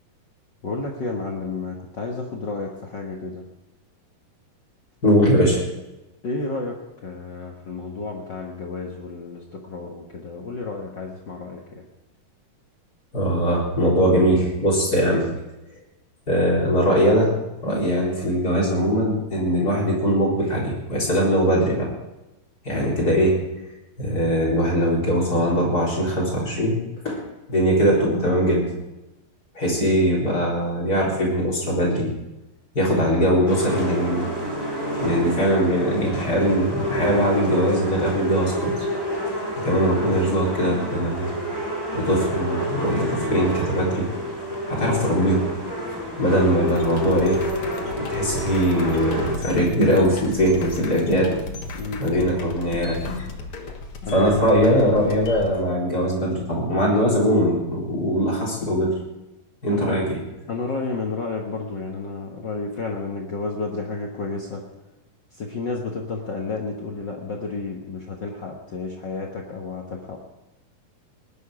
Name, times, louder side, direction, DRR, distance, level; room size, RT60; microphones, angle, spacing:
voice 1, 0.6-3.4 6.2-11.8 22.7-23.0 51.7-52.0 54.0-54.4 59.7-60.0 60.5-64.6 65.3-70.2, left 3 dB, 85° left, -1 dB, 1.0 m, -31 dB
voice 2, 5.0-5.6 13.1-15.3 16.3-17.3 17.6-21.9 22.6-23.4 24.0-26.8 27.0-27.2 27.5-28.6 29.5-32.1 32.7-34.3 35.0-38.9 39.6-41.3 41.9-44.0 44.7-45.4 46.2-47.4 48.1-51.3 52.0-53.2 54.1-58.9 59.6-60.2, equal, 25° left, -3 dB, 4.2 m, -21 dB
sound 1, 33.5-49.3, equal, 5° right, 2.7 m, -28 dB
sound 2, 46.7-55.6, left 3 dB, 55° left, 1.6 m, -36 dB
19.5 x 11.0 x 4.9 m, 1.0 s
omnidirectional pair, 4.3 m